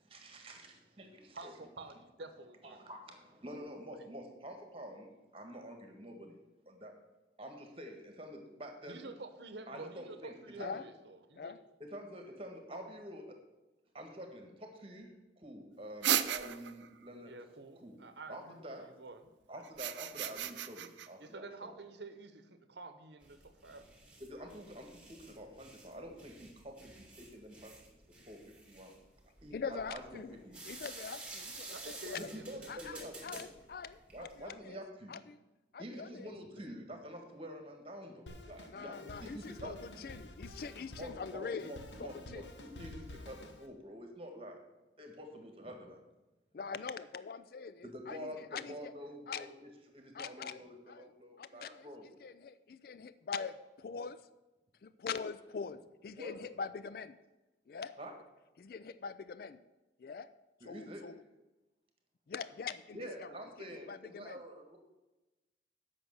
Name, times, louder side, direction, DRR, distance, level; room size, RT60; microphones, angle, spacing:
voice 1, 0.0-1.5 2.6-6.4 6.7-6.9 7.4-9.1 9.7-10.7 11.8-13.4 13.9-15.1 15.4-17.3 17.8-18.0 18.3-18.9 19.5-21.7 24.2-28.0 28.3-28.4 28.6-29.0 29.4-29.5 29.9-30.6 32.2-33.4 34.1-35.1 35.8-39.7 40.0-40.1 40.9-44.6 45.0-46.0 47.8-48.4 48.7-52.1 56.2-56.5 58.0-58.1 60.6-61.0 62.9-64.8, equal, 30° right, 4 dB, 1.5 m, -48 dB
voice 2, 1.3-2.8 4.0-4.1 8.9-11.5 17.2-19.2 21.2-23.9 31.7-32.7, right 3 dB, 75° right, 10 dB, 0.9 m, -49 dB
sound 1, 16.0-16.9 19.6-21.1, right 10 dB, 90° right, 0.5 m, -34 dB
sound 2, 23.2-34.5, right 2 dB, 5° right, 2.2 m, -51 dB
voice 3, 29.5-32.3 32.7-34.8 35.1-35.4 35.7-36.3 38.7-41.7 42.0-42.5 46.5-48.9 49.3-49.5 50.1-50.6 50.9-51.9 52.2-54.3 54.8-57.2 57.7-57.9 58.6-59.6 60.0-60.3 60.6-61.2 62.3-64.4, left 5 dB, 55° left, 15 dB, 0.4 m, -43 dB
Drum kit, 38.3-43.7, left 1 dB, 80° left, 1.1 m, -50 dB
8.1 x 5.9 x 7.9 m, 1.1 s
head